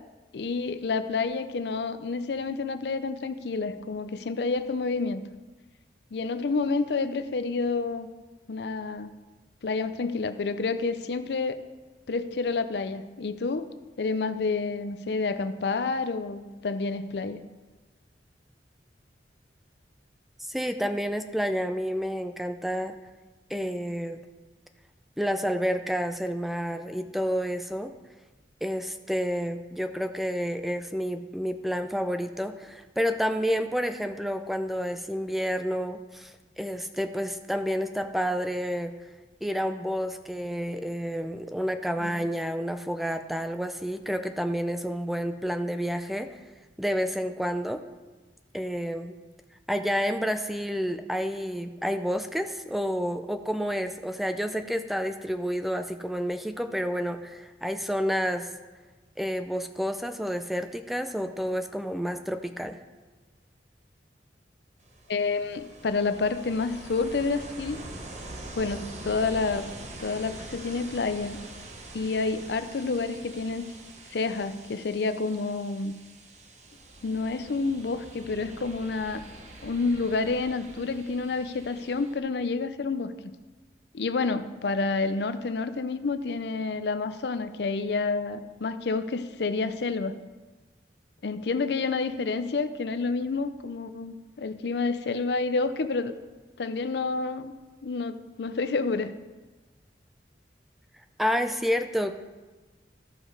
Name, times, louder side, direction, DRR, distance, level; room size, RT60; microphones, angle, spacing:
voice 1, 0.3-5.2 6.1-8.1 8.5-9.1 9.6-11.6 12.1-13.7 14.0-17.4 42.0-42.1 65.1-67.8 68.6-69.7 70.0-71.4 71.9-73.7 74.1-75.9 77.0-79.2 79.6-83.1 83.9-90.2 91.2-96.1 96.6-97.5 97.8-99.1, left 4 dB, 65° left, 11 dB, 0.5 m, -29 dB
voice 2, 20.5-23.0 23.5-24.2 25.2-27.9 28.6-38.9 39.4-46.3 46.8-47.8 48.5-49.2 49.7-58.5 59.2-62.8 101.2-102.1, equal, ahead, 8 dB, 0.4 m, -29 dB
Ocean, 64.8-82.2, right 2 dB, 40° right, 1.0 m, -44 dB
13.0 x 5.5 x 4.6 m, 1.2 s
head